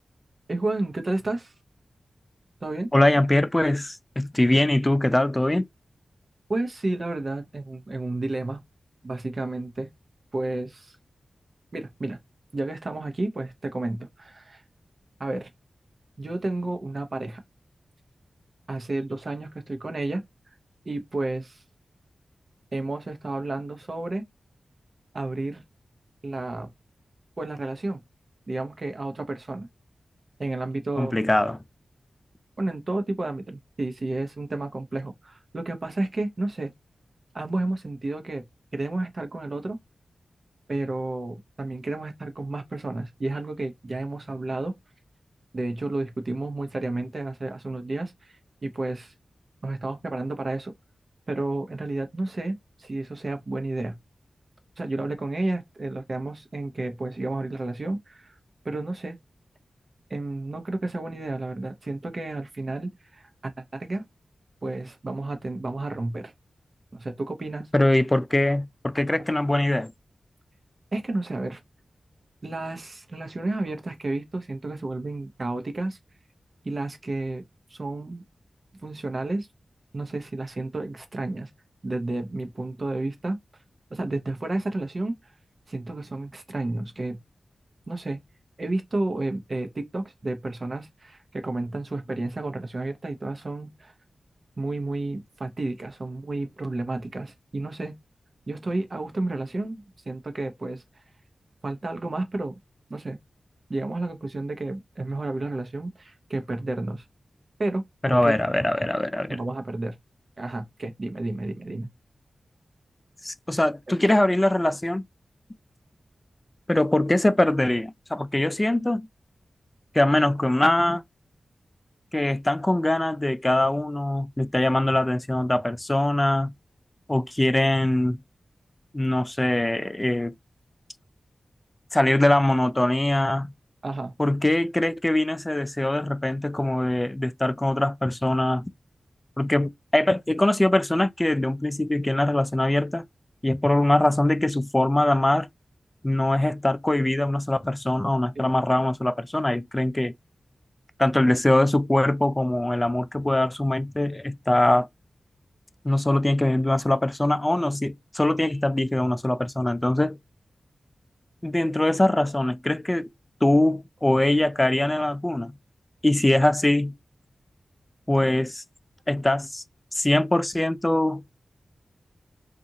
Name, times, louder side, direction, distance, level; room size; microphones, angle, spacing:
voice 1, 0.5-1.5 2.6-2.9 6.5-8.6 9.0-9.9 10.3-10.9 11.7-12.2 12.5-14.6 15.2-15.5 16.2-17.4 18.7-20.2 20.8-21.6 22.7-24.2 25.1-25.6 26.2-26.7 27.4-28.0 28.5-29.7 30.4-31.2 32.6-36.7 37.3-38.4 38.7-39.8 40.7-44.7 45.5-48.3 48.6-49.1 49.6-50.7 51.3-54.0 54.8-58.3 58.6-59.2 60.1-64.0 64.6-66.3 66.9-67.7 70.9-71.6 72.4-76.0 76.6-77.4 77.7-78.2 78.8-79.5 79.9-81.5 81.8-83.4 83.9-85.2 85.7-87.2 87.9-88.2 88.6-93.9 94.6-97.9 98.5-100.8 101.6-102.6 102.9-103.2 103.7-107.0 107.6-108.3 109.3-110.0 110.4-111.9 133.8-134.1 148.4-148.5, right 2 dB, 55° right, 0.8 m, -31 dB
voice 2, 2.9-5.7 31.0-31.6 67.7-69.9 108.0-109.4 113.2-115.0 116.7-119.1 119.9-121.0 122.1-126.5 127.1-128.2 128.9-130.3 131.9-133.5 134.2-138.7 139.4-143.0 143.4-145.5 146.0-150.1 151.0-154.9 155.8-160.2 161.4-163.1 163.4-165.5 166.0-166.9 168.1-168.6 169.1-169.6 169.9-171.2, left 1 dB, 20° left, 0.4 m, -22 dB
2.6 x 2.5 x 2.8 m
cardioid pair, 40°, 0 cm